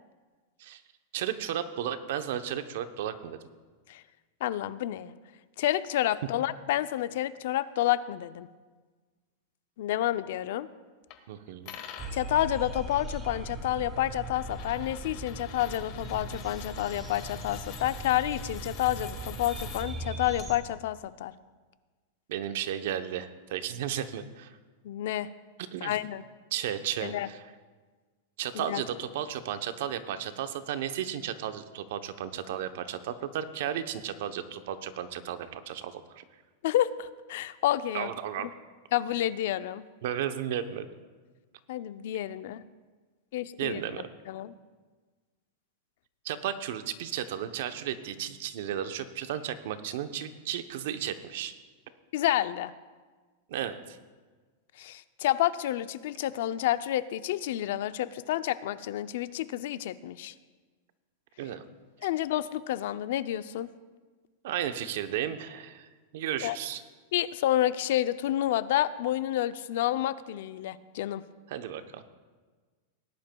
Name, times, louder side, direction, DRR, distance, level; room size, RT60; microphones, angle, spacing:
voice 1, 1.1-3.4 11.3-11.7 22.3-24.6 25.7-26.0 26.5-27.4 28.4-36.2 37.9-38.5 40.0-40.9 43.6-44.0 46.2-51.5 53.5-54.0 61.4-61.6 64.4-66.8 71.5-72.1, right 10 dB, 65° right, 10 dB, 0.7 m, -34 dB
voice 2, 4.4-5.1 5.6-8.5 9.8-10.7 12.1-21.3 24.8-25.3 25.8-26.2 27.0-27.3 28.5-28.8 36.6-38.1 38.9-39.8 41.7-42.6 43.3-43.8 44.3-44.5 52.1-52.7 54.8-60.3 62.0-63.7 66.4-66.6 67.1-71.2, left 13 dB, 65° left, 14 dB, 0.4 m, -29 dB
Coin spin, 11.1-11.2 11.7-19.8 20.4-20.5, left 9 dB, 45° left, 1.1 m, -47 dB
sound 1, 12.0-20.6, right 2 dB, 20° right, 1.0 m, -39 dB
18.5 x 10.5 x 2.3 m, 1.4 s
supercardioid pair, 145°, 0 cm